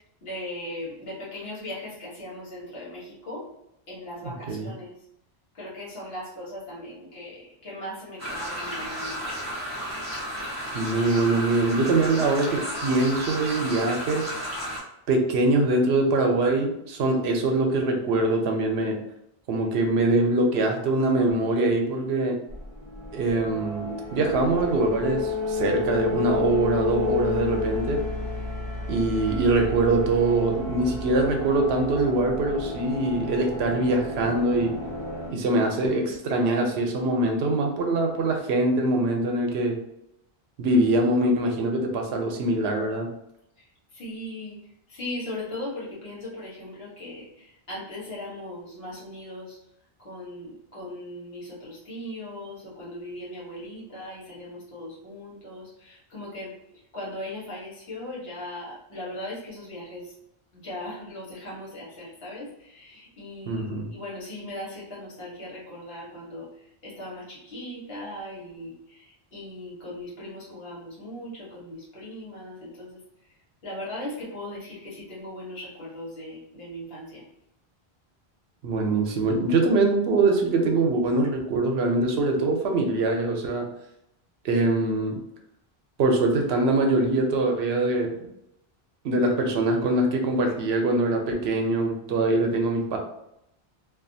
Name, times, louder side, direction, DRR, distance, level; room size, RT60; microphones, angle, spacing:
voice 1, 0.2-3.4 3.9-4.9 5.5-9.3 43.9-44.6 44.9-49.6 50.0-56.5 56.9-60.1 60.5-66.5 66.8-73.0 73.6-77.2, left 1 dB, 75° left, -5 dB, 1.3 m, -38 dB
voice 2, 4.2-4.7 10.7-14.4 15.1-19.0 19.5-22.4 23.1-28.0 28.9-34.8 35.3-39.8 40.6-43.1 63.5-63.9 78.6-83.7 84.4-85.2 86.0-88.2 89.0-93.0, right 2 dB, 85° right, 2 dB, 0.8 m, -23 dB
sound 1, 8.2-14.8, equal, 15° right, 0.8 m, -33 dB
sound 2, 22.5-35.3, left 3 dB, 30° left, 0.8 m, -31 dB
2.4 x 2.4 x 2.6 m, 0.81 s
omnidirectional pair, 1.0 m